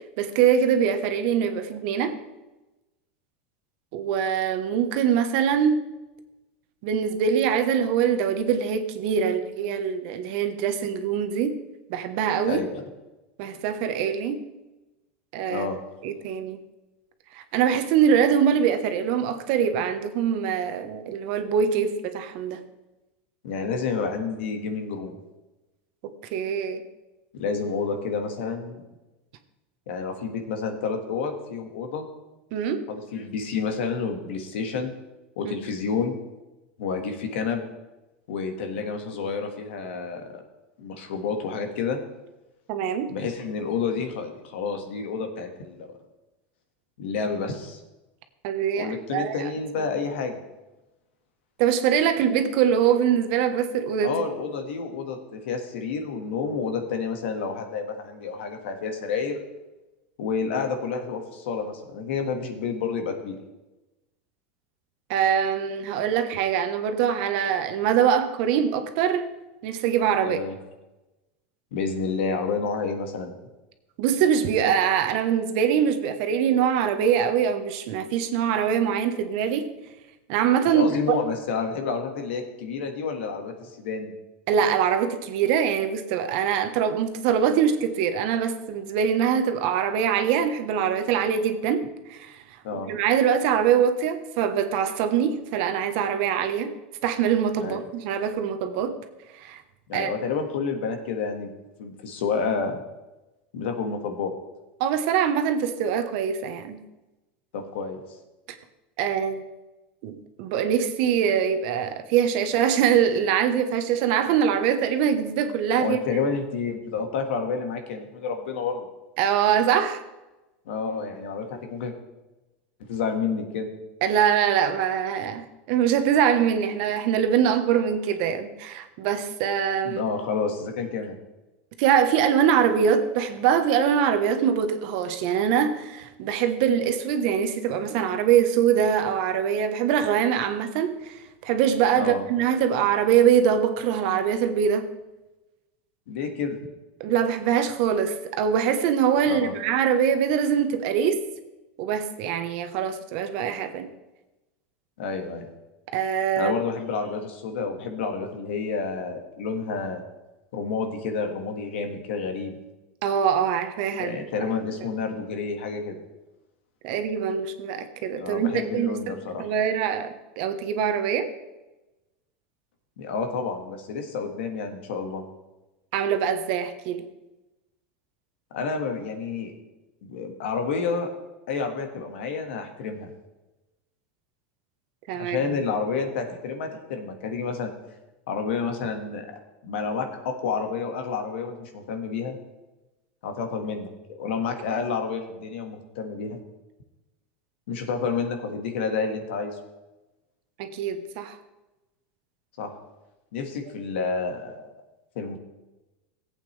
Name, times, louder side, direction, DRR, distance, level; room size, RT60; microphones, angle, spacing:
voice 1, 0.2-2.1 3.9-5.8 6.8-11.6 11.9-12.6 13.4-14.4 15.3-15.7 16.0-16.6 17.3-22.6 26.0-26.8 32.5-32.8 35.4-35.5 42.7-43.1 48.4-49.9 51.6-54.1 65.1-69.3 69.6-70.4 74.0-79.7 80.3-81.2 84.5-92.4 92.9-96.7 97.0-98.9 99.3-99.6 99.9-100.1 104.8-106.8 109.0-109.4 110.0-116.2 119.2-120.0 124.0-130.0 131.8-144.9 147.0-151.2 151.8-153.9 155.9-156.5 163.0-164.2 166.8-170.1 170.4-171.3 175.9-177.0 185.1-185.5 200.6-201.4, right 8 dB, 65° right, 8 dB, 1.1 m, -23 dB
voice 2, 23.4-25.2 27.3-28.8 29.9-32.1 32.9-34.9 35.4-36.1 36.8-37.6 38.3-40.4 40.8-42.0 43.1-45.9 47.0-47.8 48.7-50.4 54.0-59.4 60.2-63.4 70.2-70.5 71.7-73.3 80.7-84.1 92.6-92.9 97.6-97.8 99.9-101.5 101.8-102.8 103.5-104.3 107.5-108.0 115.8-118.9 120.6-121.9 122.9-123.7 129.8-131.1 141.9-142.2 146.1-146.6 149.2-149.5 155.0-155.5 156.4-160.0 160.5-162.6 164.0-166.0 168.2-169.5 173.0-175.2 178.5-179.5 180.0-181.1 181.5-183.1 185.2-187.7 188.3-192.4 193.2-196.4 197.7-199.6 202.6-202.7 203.3-204.7 205.1-205.4, left 5 dB, 80° left, 5 dB, 1.7 m, -29 dB
15.5 x 8.3 x 3.3 m, 1.0 s
supercardioid pair, 125°, 6 cm